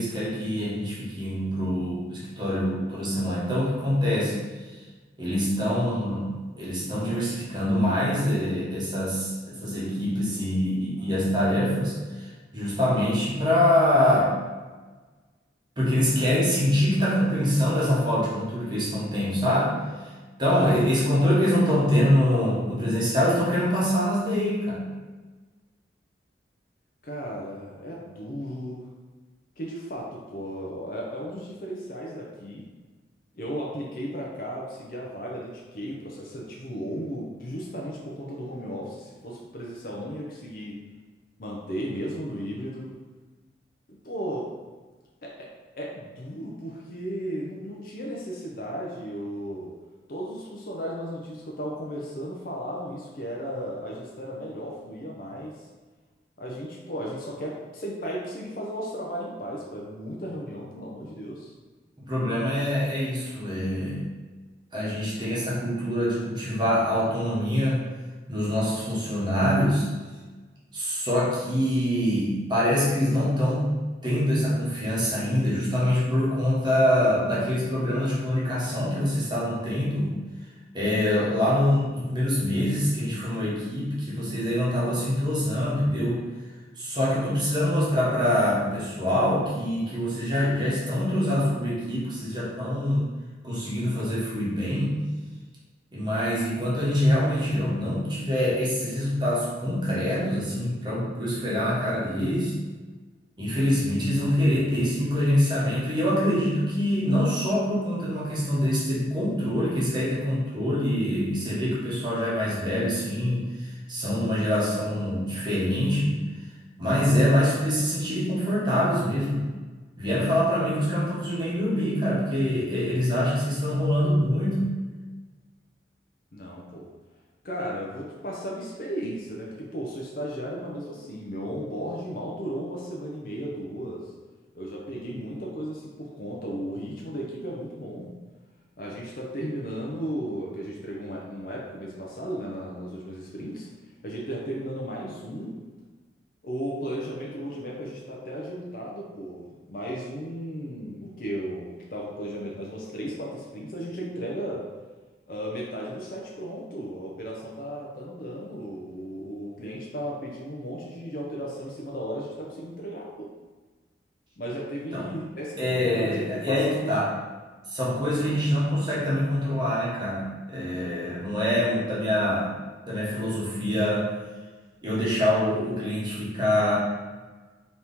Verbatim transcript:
Eles querem que a gente fique indo pro escritório toda semana. Então, o que acontece? Eles estão eles estão diversificando mais eh, essas, essas equipes e, e, e as tarefas, justamente para porque eles querem sentir que está compensando essa falta de conteúdo que eles estão tendo, sabe? Então, e- esse conteúdo que eles não estão tendo no, no presencial, eles estão querendo passar nas D I, cara. Cara, é duro. Que de fato, pô, é, é um dos diferenciais daqui. Eu apliquei pra cá, consegui a vaga, dediquei, o processo seletivo longo, justamente por conta do home office. Se fosse presencial, não ia conseguir manter, mesmo no híbrido. E, pô, é duro porque não, não tinha necessidade. O, todos os funcionários mais antigos que eu tava conversando falavam isso, que era a gestão era melhor, fluía mais. A gente, pô, a gente só quer sentar e conseguir fazer o nosso trabalho em paz, pô. É muita reunião, pelo amor de Deus. O problema é, é isso, é, a gente tem essa cultura de cultivar a autonomia nos nossos funcionários, só que parece que eles não estão tendo essa confiança ainda, justamente por conta daqueles problemas de comunicação que vocês estavam tendo é, lá no- nos primeiros meses que a gente formou a equipe, que vocês aí não estavam se entrosando, entendeu? Só que eu tô precisando mostrar para o pessoal que, que vocês já, já estão entrosados como equipe, que vocês já estão conseguindo fazer fluir bem. E Mas enquanto a gente realmente não, não tiver esses resultados concretos, assim, para eu esfregar na cara deles, infelizmente eles vão querer ter esse microgerenciamento. E eu acredito que não só por conta de uma questão deles terem controle, que eles querem ter controle, e você vê que o pessoal já é mais velho, assim, são de uma geração diferente, mas é mais sobre eles se sentirem confortáveis mesmo. Vieram falar pra mim que os caras não estão conseguindo nem dormir, cara, porque eh, eles acham que vocês estão enrolando muito. Não, pô. Cara, eu vou te passar minha experiência, né? Porque, pô, eu sou estagiário, mas mesmo assim, meu onboard mal durou uma semana e meia, duas. Eu já peguei muita coisa assim por conta. O ritmo da equipe é muito bom. A gente tá terminando, que a gente entregou um, ép- um épico mês passado, né? na- nas últimas sprints. A gente tá terminando mais um. O planejamento roadmap a gente tá até adiantado, pô. Mais um. O que? O que tava com o planejamento? Mais umas três, quatro sprints, a gente já entrega ah, metade do site pronto, a operação tá, tá andando, o, o cliente tá pedindo um monte de, de alteração em cima da hora, a gente tá conseguindo entregar, pô. Mas já Então, teve essa dificuldade de é, e aí que ocupação. tá. São coisas que a gente não consegue também controlar, né, cara? É, não é muito da minha, da minha filosofia eu deixar o, o cliente ficar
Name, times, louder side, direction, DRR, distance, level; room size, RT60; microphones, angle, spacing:
voice 1, 0.0-4.7 5.2-12.3 12.5-14.4 15.8-20.1 20.4-24.9 62.0-64.0 64.7-67.9 68.3-69.9 70.7-73.8 74.0-80.2 80.7-86.3 86.8-93.1 93.4-95.0 95.9-102.5 103.4-116.2 116.8-119.5 120.0-124.7 164.9-165.1 165.6-167.1 167.7-172.5 172.9-174.1 174.8-176.8, left 1 dB, 25° right, -7 dB, 1.0 m, -25 dB
voice 2, 27.0-28.9 29.6-32.6 33.3-40.8 41.4-42.9 44.0-44.5 45.2-45.5 45.8-49.7 50.1-55.7 56.4-61.5 126.3-126.9 127.4-134.0 134.5-138.1 138.8-143.7 144.0-145.6 146.4-154.6 155.3-163.3 164.4-166.9, equal, 50° left, -2 dB, 0.5 m, -35 dB
4.1 x 2.9 x 3.5 m, 1.3 s
head